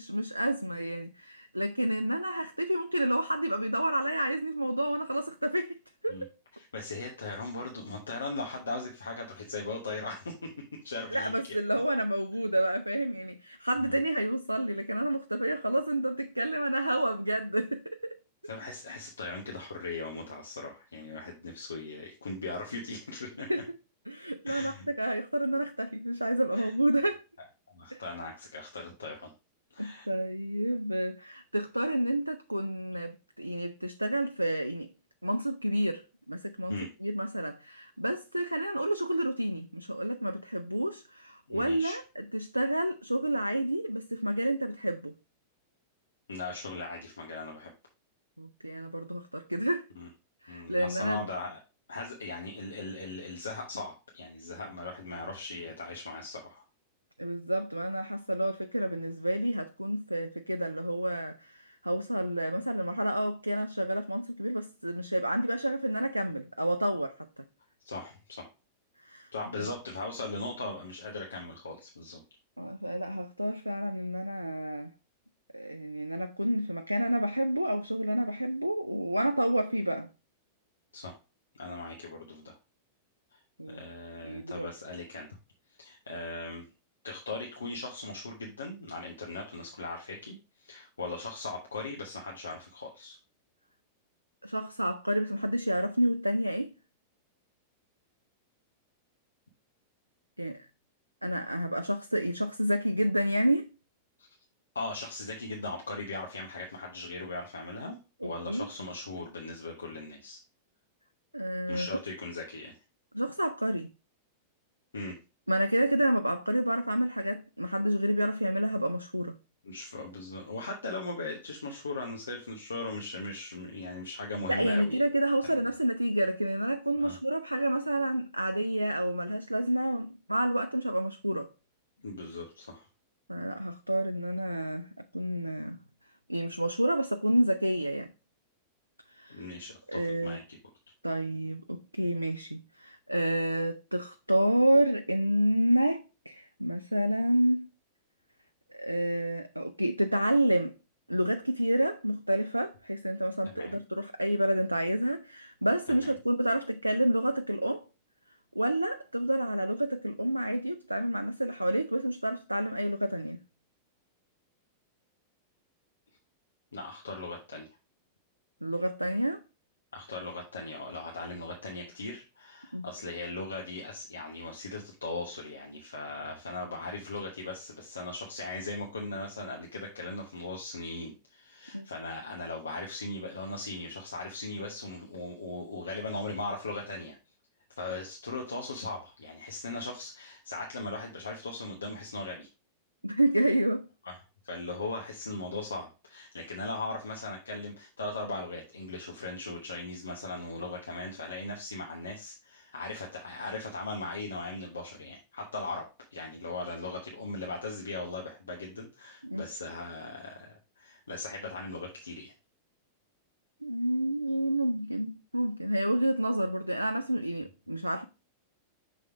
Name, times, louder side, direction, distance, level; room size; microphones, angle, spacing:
voice 1, 0.0-5.8 6.0-6.3 11.1-18.1 23.5-23.6 24.1-27.2 27.9-28.0 29.8-34.9 35.2-45.1 48.4-49.9 50.4-51.3 57.2-67.3 69.0-69.3 69.6-69.7 72.6-74.9 75.5-80.1 83.6-83.8 84.2-84.7 94.4-96.7 100.4-100.6 101.2-103.7 108.2-108.7 111.3-111.9 113.1-113.9 115.5-119.4 124.5-131.5 133.3-134.9 135.1-135.8 136.3-138.1 139.1-139.5 139.9-140.4 141.0-147.7 148.7-150.8 151.1-157.8 158.5-163.4 168.6-169.4 172.7-172.9 181.7-181.9 193.0-193.9 209.2-209.4 213.6-218.0, right 1 dB, 90° right, 0.3 m, -29 dB
voice 2, 6.7-10.5 10.8-11.6 13.8-14.0 18.4-23.6 24.5-24.9 26.5-26.7 27.7-29.3 29.7-30.1 36.7-36.9 41.5-42.0 46.3-47.7 50.0-50.1 50.5-51.6 51.9-56.6 67.8-68.5 69.3-72.2 80.9-81.2 81.5-82.6 83.3-83.4 83.7-85.3 85.8-86.6 87.0-93.2 104.2-104.3 104.7-110.4 111.7-112.8 114.9-115.2 119.6-125.0 125.4-125.5 127.0-127.2 132.0-132.9 139.3-140.6 153.4-153.8 155.9-156.1 166.7-167.7 169.9-187.2 187.8-192.5 194.0-194.1 194.4-205.9 206.1-212.3, left 2 dB, 75° left, 1.0 m, -39 dB
6.1 x 3.3 x 5.0 m
figure-of-eight pair, 95°, 0 cm